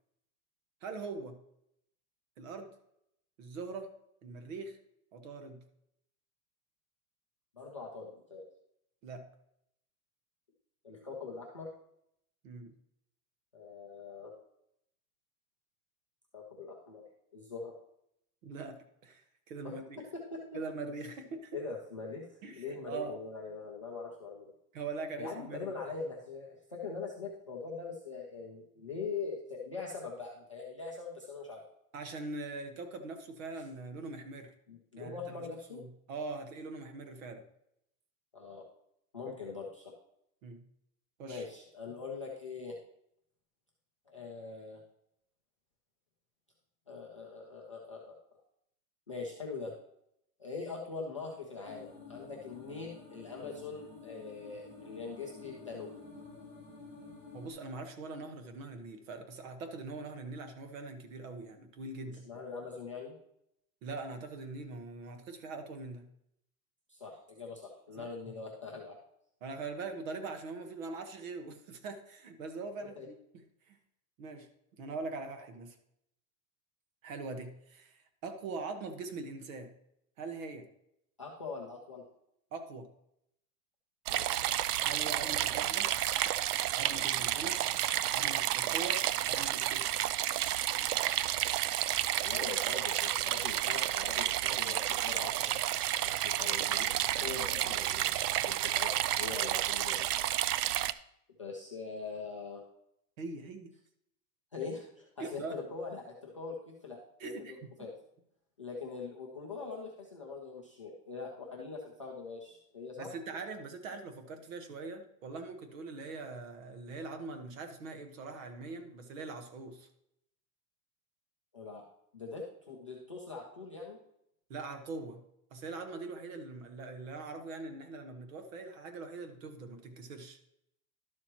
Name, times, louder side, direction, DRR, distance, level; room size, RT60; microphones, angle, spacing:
voice 1, 0.8-1.4 2.4-2.7 3.4-3.9 4.2-4.8 5.1-5.6 9.0-9.2 12.4-12.7 18.4-20.0 20.5-21.6 22.4-23.2 24.7-25.7 31.9-34.5 35.0-37.4 40.4-40.6 41.2-41.4 57.3-62.3 63.8-66.1 68.0-68.4 69.4-73.2 73.7-73.8 74.2-74.5 74.8-75.8 77.0-79.7 80.2-80.7 82.5-82.9 84.8-85.9 86.7-87.6 88.1-90.0 103.2-103.7 105.2-105.5 107.2-107.7 113.0-119.9 124.5-125.2 125.5-130.4, right 3 dB, 55° right, 7 dB, 1.4 m, -42 dB
voice 2, 7.6-8.4 10.8-11.7 13.5-14.3 16.3-17.0 17.3-17.7 19.6-19.7 20.1-20.6 21.5-24.5 25.2-31.6 34.7-35.8 38.3-38.6 39.1-39.9 41.3-42.8 44.1-44.8 46.9-48.1 49.1-49.7 50.4-55.9 62.0-63.1 66.9-69.0 72.8-73.1 81.2-82.0 84.1-84.4 92.1-95.5 96.0-98.9 99.2-100.0 101.4-102.6 104.5-106.6 106.8-107.9 108.6-113.1 121.5-121.8 122.1-124.0, left 4 dB, 25° left, -4 dB, 0.3 m, -42 dB
sound 1, 51.6-57.5, left 4 dB, 20° right, 2.0 m, -51 dB
sound 2, 84.1-100.9, right 13 dB, 75° right, 0.6 m, -31 dB
12.0 x 7.3 x 2.9 m, 0.76 s
supercardioid pair, 180°, 47 cm